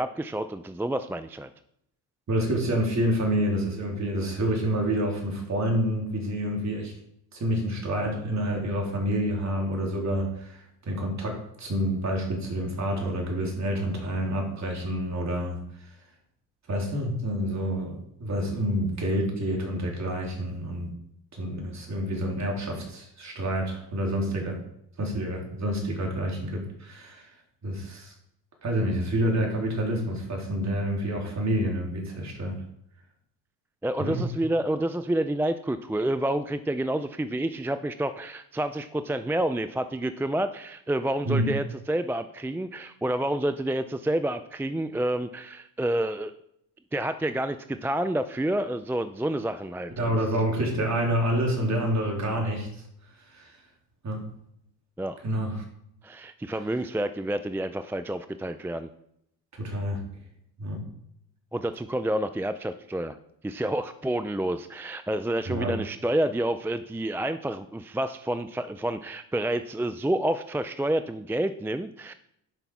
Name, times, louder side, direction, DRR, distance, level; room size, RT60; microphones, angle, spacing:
voice 1, 0.0-1.5 33.8-46.3 46.9-50.2 55.0-55.2 56.0-58.9 61.5-63.2 63.4-72.1, right 1 dB, 5° right, 11 dB, 0.4 m, -29 dB
voice 2, 2.3-6.9 7.3-15.6 16.7-20.9 21.3-24.6 25.0-27.3 27.6-28.1 28.6-32.6 34.0-34.3 41.2-41.5 50.0-52.7 53.3-53.5 54.0-54.2 55.2-55.6 59.6-60.0 60.6-60.8 65.4-65.8, equal, 40° right, 0 dB, 3.4 m, -28 dB
11.0 x 5.9 x 4.7 m, 0.74 s
supercardioid pair, 75°, 41 cm